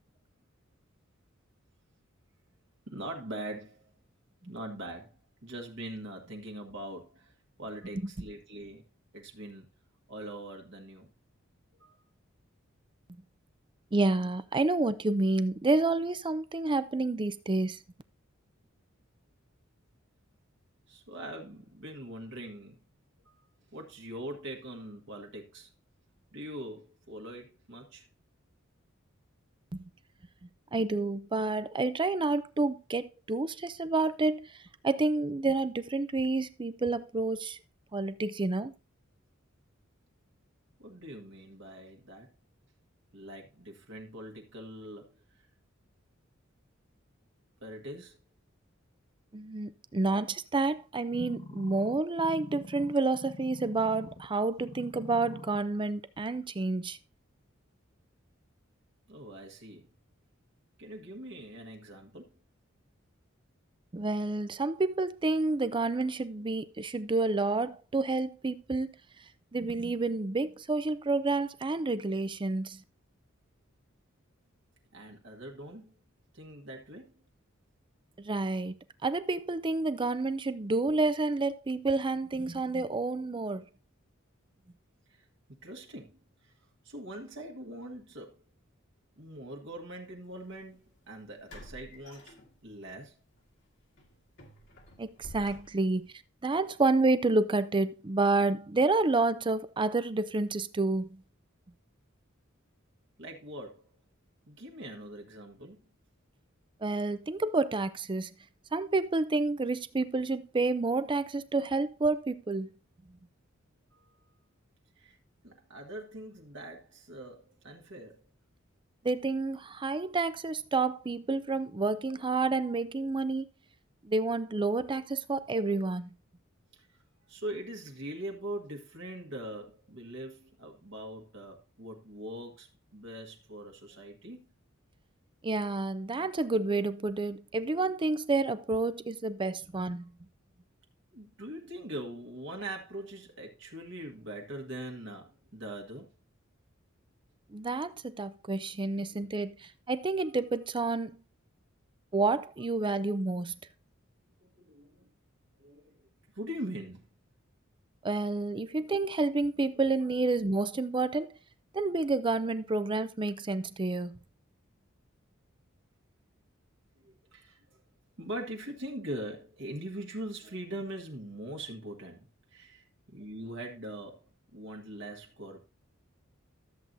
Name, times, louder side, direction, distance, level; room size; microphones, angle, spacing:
voice 1, 2.9-3.9 4.5-7.3 7.6-8.8 9.1-9.7 10.1-11.1 11.7-12.0 20.9-22.8 23.2-23.5 23.7-25.7 26.3-28.0 40.8-42.3 43.1-45.1 47.6-48.2 59.1-59.9 60.8-62.3 74.9-75.9 76.3-77.1 85.1-86.2 86.4-86.5 86.8-88.4 89.2-92.3 92.6-93.2 103.2-103.9 104.5-105.8 113.9-114.3 115.0-115.2 115.4-118.2 126.8-126.9 127.3-134.4 141.1-146.1 148.8-149.2 154.4-155.1 155.6-156.0 156.3-157.1 159.9-160.1 167.0-167.6 168.2-172.2 172.5-174.3 174.5-175.6, right 1 dB, 65° right, 1.6 m, -42 dB
voice 2, 13.9-17.8 29.7-29.8 30.7-34.5 34.8-37.6 37.9-38.7 49.3-57.0 63.9-68.9 69.5-72.8 78.2-78.7 79.0-83.6 95.0-96.1 96.4-101.2 106.8-108.3 108.7-112.7 119.0-123.4 124.0-126.1 135.4-140.0 147.5-149.5 149.9-151.2 152.1-153.5 158.0-161.3 161.7-164.1, right 3 dB, 25° right, 0.5 m, -29 dB
sound 1, 51.1-54.3 54.6-55.6 56.2-56.3, left 2 dB, 30° left, 0.5 m, -45 dB
sound 2, 90.4-90.5 91.5-92.9 93.3-93.5 94.0-96.1, left 1 dB, 60° left, 1.8 m, -50 dB
13.0 x 7.6 x 2.7 m
head